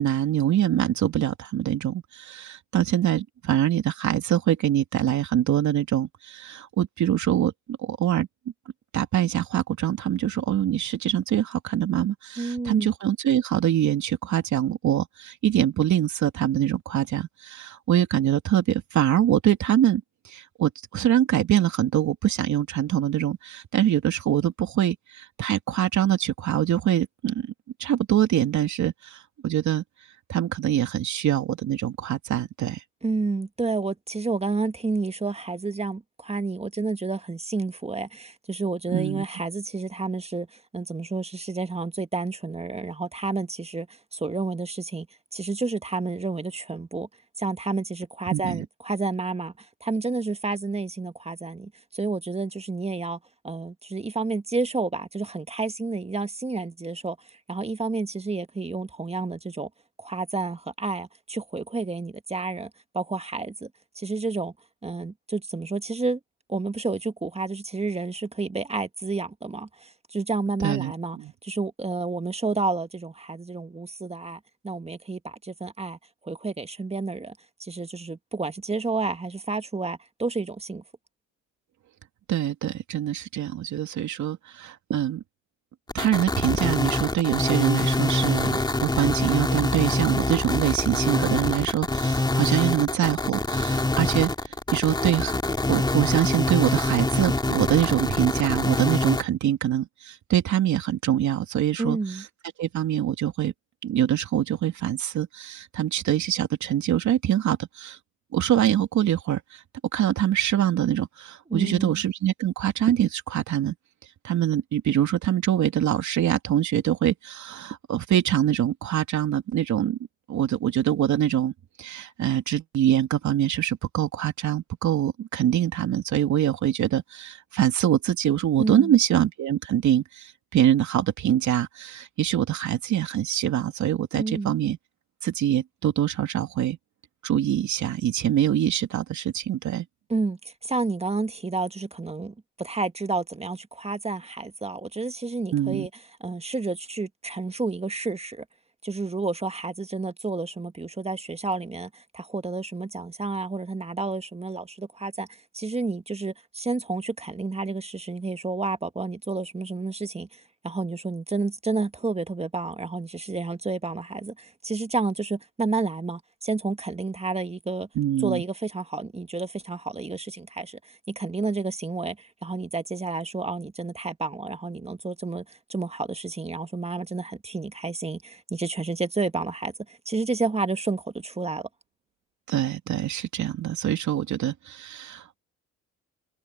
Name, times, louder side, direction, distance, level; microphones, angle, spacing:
voice 1, 0.0-8.3 8.9-27.5 27.8-29.8 30.3-32.8 38.9-39.2 48.3-48.6 70.6-70.9 71.2-71.3 82.3-85.2 85.9-94.3 94.7-95.3 95.7-102.0 102.6-103.5 103.8-108.0 108.3-109.6 109.9-113.7 114.2-120.0 120.3-121.5 121.8-134.8 135.2-136.8 137.2-139.8 145.5-145.9 168.0-168.4 182.5-185.2, right 11 dB, 70° right, 2.8 m, -24 dB
voice 2, 12.4-12.9 33.0-45.1 45.3-47.1 47.4-53.2 53.4-59.7 60.0-63.7 63.9-64.5 64.8-66.2 66.5-76.0 76.2-80.8 101.8-102.2 111.5-112.0 128.6-129.0 134.1-134.6 140.1-145.9 146.2-148.4 148.8-167.9 168.2-181.7, right 3 dB, 20° right, 1.5 m, -30 dB
sound 1, 85.9-99.2, left 2 dB, 15° left, 2.5 m, -25 dB
cardioid pair, 90°, 30 cm